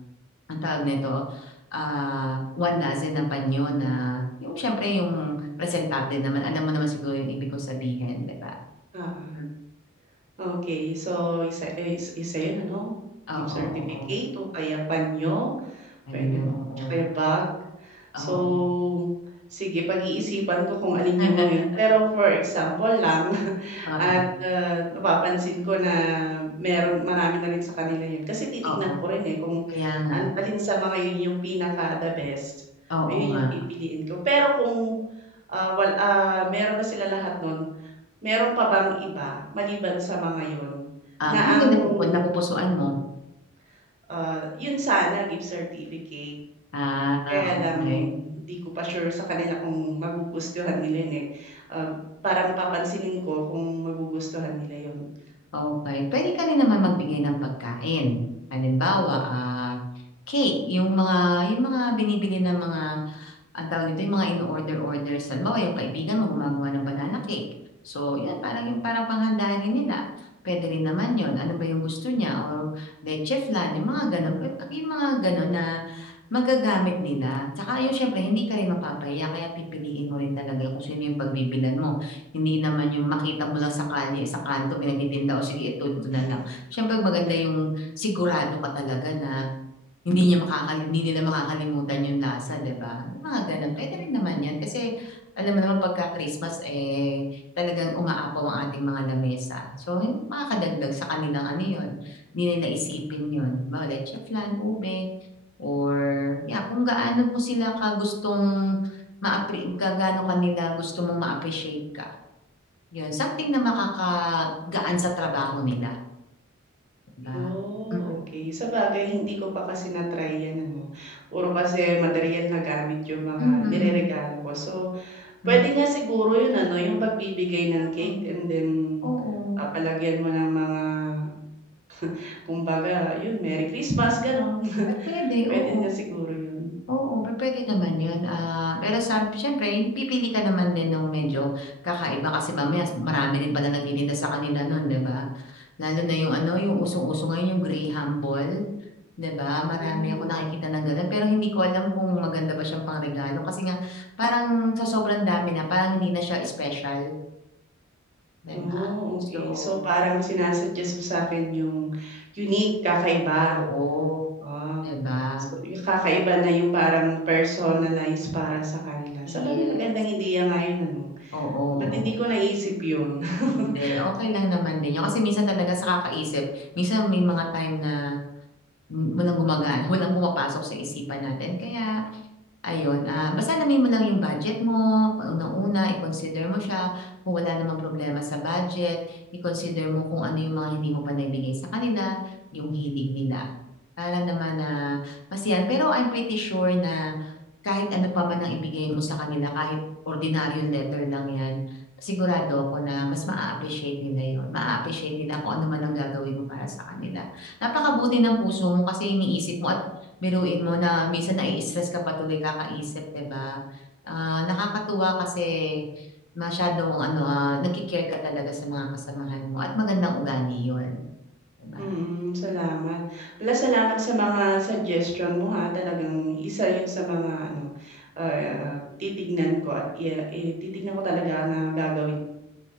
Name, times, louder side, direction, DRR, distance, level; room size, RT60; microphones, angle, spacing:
voice 1, 0.5-8.5 9.3-9.5 13.3-14.1 16.1-17.0 18.1-18.7 21.2-21.8 23.9-24.2 28.6-28.9 29.7-30.3 32.9-33.6 41.2-43.0 46.7-48.0 55.5-58.2 58.5-59.8 60.3-67.4 67.8-70.0 70.4-89.5 90.0-104.0 104.3-105.1 105.6-112.1 112.9-116.0 117.2-117.5 117.9-118.1 123.4-124.0 125.4-125.6 127.8-128.2 129.0-129.6 135.1-135.9 136.9-148.6 149.2-157.1 158.4-158.9 159.3-159.8 163.5-164.2 164.8-165.5 169.2-169.9 171.3-172.2 173.6-178.2 178.9-182.0 182.6-193.5 194.0-197.3 197.6-199.8 200.1-201.6 202.0-209.7 210.2-213.6 214.0-216.1 216.3-221.0 221.6-222.0, left 1 dB, 80° left, 2 dB, 0.7 m, -26 dB
voice 2, 8.9-9.4 10.4-12.9 13.3-13.8 14.1-16.5 16.8-17.5 17.8-19.1 19.5-32.5 33.1-35.0 35.5-37.7 38.2-40.9 41.3-42.2 44.1-46.3 47.0-51.9 52.2-55.1 86.3-86.4 93.9-94.1 117.3-129.1 129.6-131.4 131.9-135.2 135.5-136.7 149.8-150.3 158.5-163.6 164.4-164.9 165.5-171.4 171.7-174.1 221.8-232.2, right 1 dB, 35° right, 0 dB, 0.8 m, -26 dB
4.5 x 2.8 x 2.9 m, 0.87 s
head